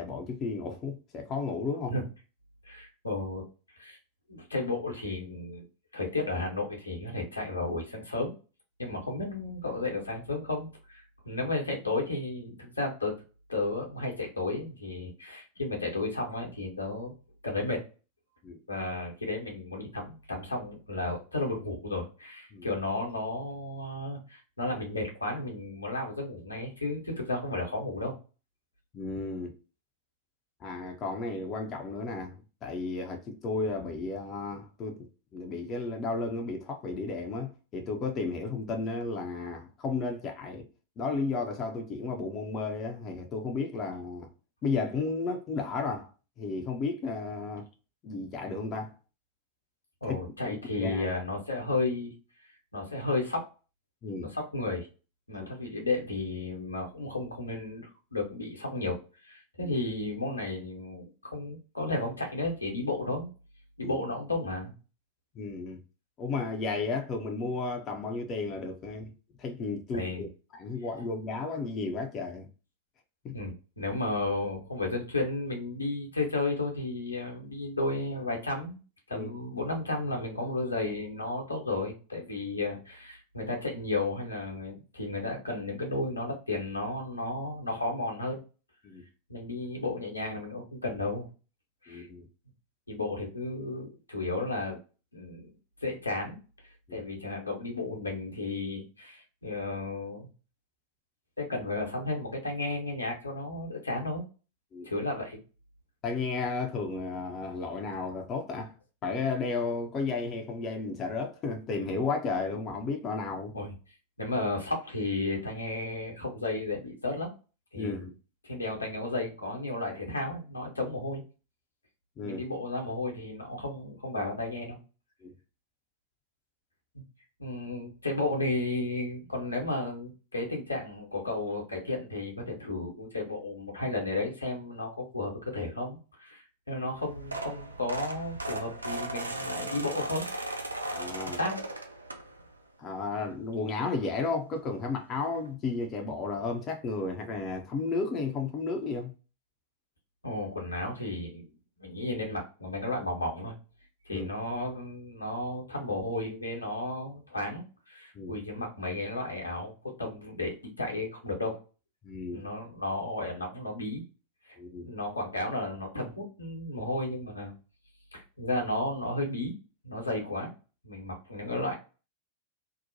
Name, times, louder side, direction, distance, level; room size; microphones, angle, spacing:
voice 1, 0.0-1.9 8.9-9.0 18.4-18.6 22.5-22.7 28.9-29.6 30.6-40.7 41.0-44.3 44.6-46.1 46.4-47.7 48.0-48.9 50.1-51.2 54.0-54.3 55.3-55.5 59.6-59.7 63.8-64.0 65.4-65.8 66.2-69.1 69.4-70.3 70.5-72.5 73.2-73.3 79.1-79.3 88.8-89.0 91.9-92.3 96.9-97.0 104.7-104.9 106.0-108.7 109.0-113.5 117.8-118.1 122.2-122.4 125.2-125.3 140.8-141.4 142.8-149.1 154.1-154.3 158.1-158.4 162.0-162.4 164.6-164.9, left 4 dB, 30° left, 0.5 m, -33 dB
voice 2, 2.6-3.5 3.8-4.0 4.3-5.6 5.9-8.3 8.8-13.1 13.5-17.1 17.4-17.8 18.7-28.2 50.0-52.1 52.7-53.4 54.2-54.9 55.3-63.3 63.8-64.7 69.9-70.3 73.3-78.8 79.1-88.4 89.3-91.3 91.8-92.1 92.9-94.8 95.1-95.4 95.8-96.4 96.9-100.3 101.4-104.2 104.8-105.4 113.5-113.7 114.2-117.3 117.7-118.1 118.4-121.2 122.2-124.8 126.9-127.0 127.4-140.3 141.2-141.6 150.2-151.5 151.8-153.6 154.0-159.7 160.0-161.6 162.3-164.0 164.5-164.6 164.8-167.5 168.1-169.5 169.8-170.5 170.8-171.7, left 2 dB, 80° left, 0.9 m, -33 dB
sound 1, 137.0-142.6 143.1-143.3 144.6-144.7 144.9-145.0 145.3-145.5, right 1 dB, 80° right, 0.3 m, -37 dB
2.8 x 2.1 x 2.6 m
figure-of-eight pair, 90°, 0 cm